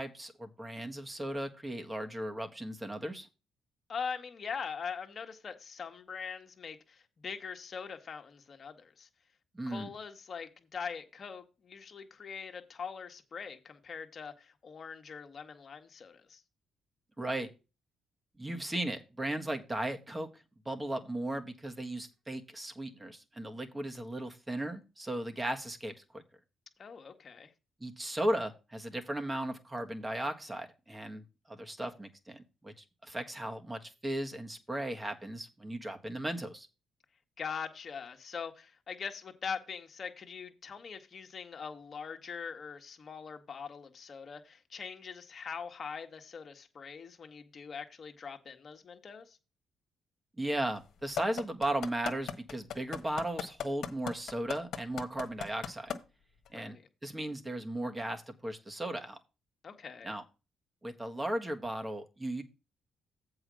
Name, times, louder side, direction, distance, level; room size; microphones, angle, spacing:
voice 1, 0.0-3.3 9.5-9.9 17.2-17.5 18.4-26.2 27.8-36.7 50.4-55.9 56.5-56.8 57.0-59.2 60.0-60.2 60.8-62.4, right 1 dB, 15° right, 1.6 m, -36 dB
voice 2, 3.9-9.1 9.7-16.4 26.8-27.5 37.4-49.4 56.5-56.9 59.6-60.1, left 6 dB, 45° left, 1.5 m, -42 dB
sound 1, 51.2-56.0 56.5-56.6, left 9 dB, 70° left, 1.4 m, -36 dB
8.0 x 5.0 x 6.3 m
cardioid pair, 90°, 0 cm